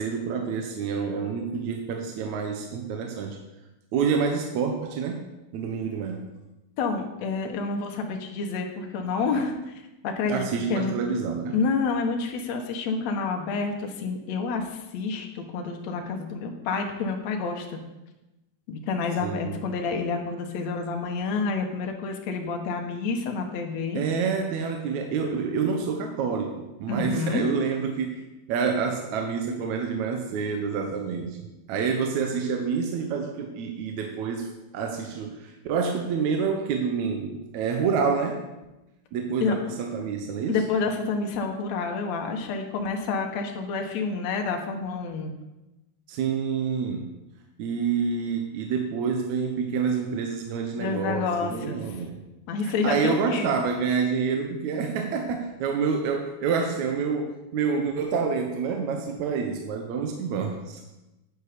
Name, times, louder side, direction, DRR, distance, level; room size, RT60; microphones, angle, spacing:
voice 1, 0.0-3.4 3.9-6.3 10.3-11.6 19.2-19.6 23.9-28.2 28.5-34.5 34.7-38.4 39.1-40.6 46.1-47.1 47.6-52.2 52.6-60.8, right 5 dB, 80° right, 4 dB, 2.3 m, -28 dB
voice 2, 6.8-9.7 10.0-11.0 11.5-17.8 18.7-24.0 26.9-27.5 39.4-39.6 40.5-45.3 50.8-51.8 52.5-53.5, left 4 dB, 70° left, 3 dB, 2.3 m, -28 dB
9.7 x 9.4 x 5.1 m, 0.98 s
omnidirectional pair, 3.3 m